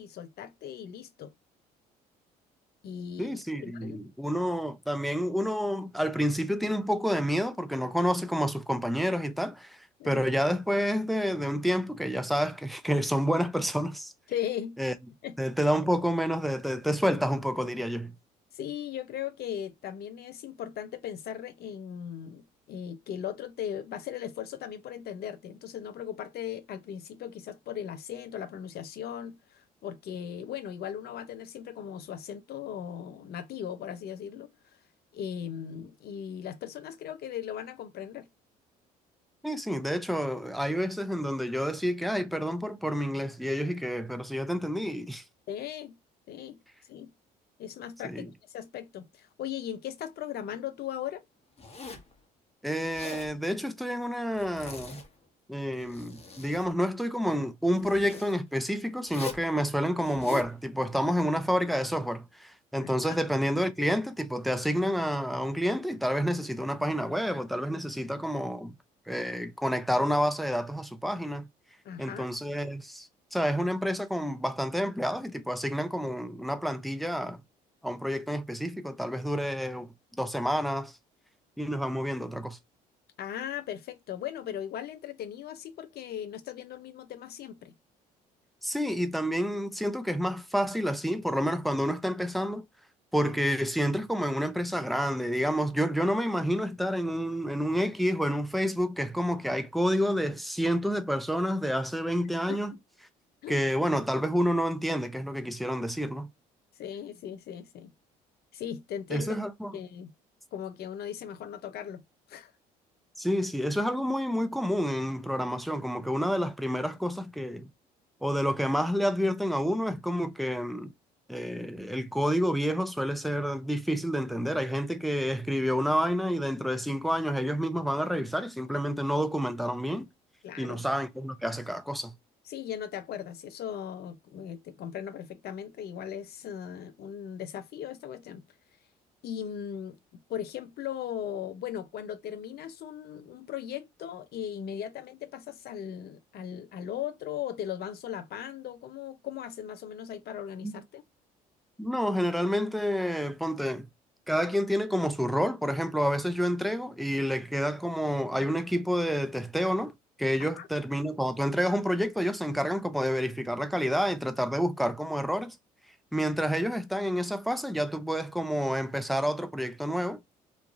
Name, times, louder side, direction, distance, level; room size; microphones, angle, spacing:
voice 1, 0.0-1.3 2.8-4.0 10.0-10.3 14.3-14.8 15.2-15.4 18.5-34.5 35.1-38.3 45.5-46.0 46.3-46.6 46.9-47.1 47.6-51.2 62.8-63.2 71.8-72.3 83.2-87.7 93.2-93.3 102.5-102.8 103.4-103.6 106.8-107.9 108.5-109.3 109.7-110.1 110.5-112.0 112.3-112.5 130.4-130.8 132.5-138.4 139.2-140.0 140.3-151.0 160.4-160.7, left 9 dB, 60° left, 0.6 m, -38 dB
voice 2, 3.2-14.1 14.8-14.9 15.4-18.1 39.4-45.2 48.0-48.3 52.6-55.0 55.5-68.7 69.1-71.5 72.0-77.4 77.8-80.9 81.6-82.6 88.6-92.6 93.1-102.7 103.5-106.3 109.1-109.7 113.2-117.7 118.2-120.9 121.3-130.1 130.6-132.1 150.6-150.7 151.8-153.9 154.3-159.9 160.2-165.6 166.1-170.2, equal, ahead, 0.6 m, -29 dB
Zipper (clothing), 51.6-52.1 52.8-53.3 54.3-55.2 55.7-56.7 57.8-58.3 59.0-59.5 60.0-60.5, left 3 dB, 35° left, 1.0 m, -42 dB
3.1 x 2.3 x 2.6 m
supercardioid pair, 65°, 19 cm